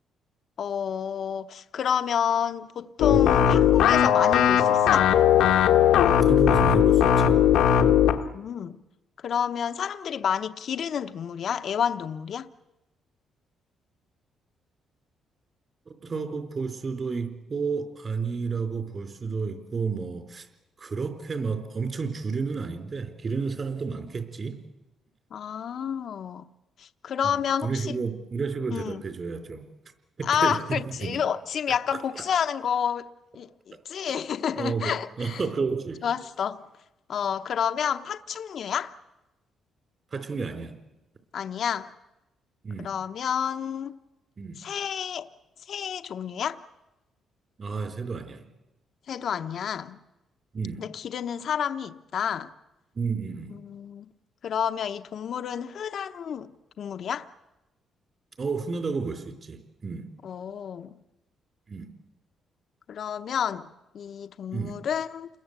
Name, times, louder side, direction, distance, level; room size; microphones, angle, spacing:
voice 1, 0.6-5.1 8.3-8.8 9.2-12.5 25.3-26.4 26.8-27.9 28.7-29.0 30.2-33.0 33.3-35.4 36.0-36.6 37.1-38.9 41.3-41.9 42.8-44.0 44.6-45.3 45.7-46.6 49.1-50.0 50.8-52.5 53.6-54.1 54.4-56.5 56.8-57.3 60.2-60.9 62.9-63.7 63.9-65.3, left 8 dB, 60° left, 0.9 m, -29 dB
sound 1, 3.0-8.2, left 9 dB, 90° left, 1.4 m, -19 dB
voice 2, 6.2-7.4 15.9-20.5 20.8-24.6 27.2-27.4 27.6-29.7 30.2-31.2 31.7-32.2 34.6-36.0 40.1-40.7 42.6-42.9 44.4-44.6 47.6-48.5 50.5-50.8 52.9-53.6 58.4-60.1 61.7-61.9 64.5-64.8, right 5 dB, 40° right, 4.1 m, -31 dB
29.0 x 21.5 x 8.2 m
cardioid pair, 90°, 0 cm